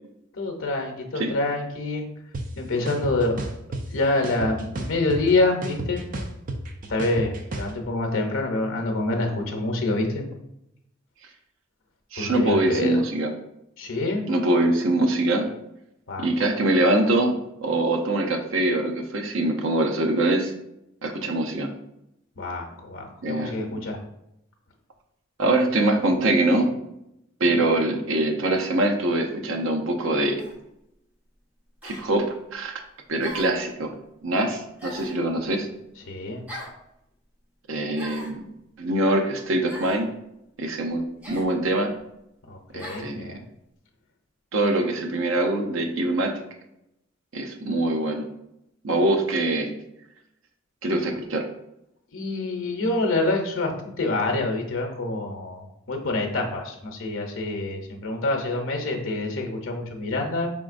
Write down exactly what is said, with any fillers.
Todo tranqui, todo Sí. tranqui. Empezando de- ya a la mediodía, ¿viste? Tal vez me levanté un poco más temprano, pero ando con ganas de escuchar música, ¿viste? Porque Yo no estoy puedo al vivir sin pedo. música. ¿Sí? No puedo vivir sin música. Y cada Vamos. vez que me levanto o tomo el café o lo que fuese y me pongo los auriculares a escuchar música. Banco, banco. ¿Qué música Eh, escuchás? Ahora estoy más con techno, pero eh, toda la semana estuve escuchando un poco de hip hop, pero el clásico. Nas, no sé si lo conoces. Sí. eh, New York State of Mind, ese es muy, muy buen tema. Ok. Este, todo lo que es el primer álbum de Illmatic es muy bueno. ¿A vos qué, qué te gusta escuchar? Y yo la verdad que soy bastante variado, ¿viste? Va como... Voy por etapas. No sé, hace... Si me preguntabas hace dos meses, te decía que escuchaba mucho Miranda.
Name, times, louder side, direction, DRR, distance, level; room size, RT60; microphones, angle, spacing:
voice 1, 0.3-2.1 2.6-3.4 3.9-6.0 6.9-10.3 12.2-13.0 13.8-14.3 16.1-16.3 22.4-24.0 27.5-27.6 36.0-36.4 42.5-43.4 52.1-60.5, left 2 dB, 80° left, 2 dB, 0.7 m, -26 dB
sound 1, 2.3-2.4 2.9-3.8 4.2-5.3 5.6-7.7, right 2 dB, 40° right, 0.4 m, -31 dB
voice 2, 12.1-13.3 14.3-15.5 16.2-20.5 21.0-21.7 23.2-23.8 25.4-26.7 27.4-30.4 31.8-32.2 32.5-32.7 33.1-33.9 34.2-35.7 37.7-38.4 38.8-40.1 40.6-41.9 42.7-43.2 44.5-46.4 47.3-48.3 48.8-49.7 50.8-51.4, right 1 dB, 80° right, 3 dB, 0.7 m, -23 dB
Girl Taking Damage, 30.4-30.6 31.8-32.1 33.2-33.6 34.8-35.2 36.5-36.8 37.9-38.4 39.7-40.0 41.2-41.5 42.8-43.1, equal, 5° right, 0.8 m, -39 dB
4.9 x 3.6 x 2.5 m, 0.83 s
head